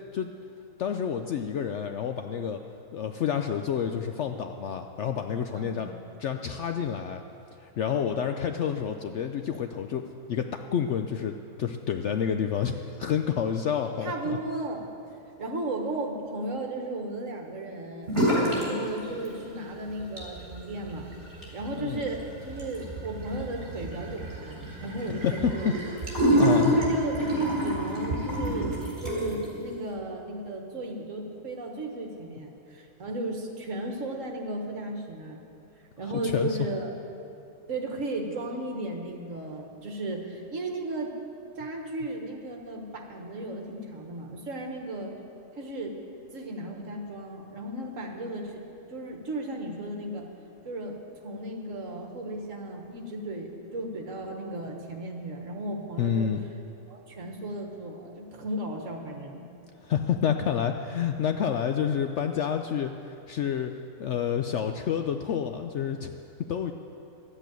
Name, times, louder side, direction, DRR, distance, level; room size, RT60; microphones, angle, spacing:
voice 1, 0.8-2.6 2.9-5.9 6.2-7.2 7.6-14.4 21.7-22.1 25.2-25.7 26.4-26.7 36.2-36.6 56.0-56.4 59.8-63.7 64.0-66.1 66.5-66.7, left 8 dB, 65° left, 6 dB, 0.7 m, -29 dB
voice 2, 5.5-5.9 14.0-14.8 15.4-18.1 18.6-21.1 21.5-25.7 26.5-35.4 36.0-36.9 37.7-41.1 41.5-45.1 45.5-46.0 46.3-48.6 48.9-50.3 50.6-56.3 56.9-59.4, right 2 dB, 60° right, 2 dB, 1.7 m, -35 dB
sound 1, 18.1-18.7 19.0-19.6 20.0-29.5, right 1 dB, 35° right, 3.8 m, -28 dB
12.0 x 8.3 x 9.0 m, 2.7 s
omnidirectional pair, 1.6 m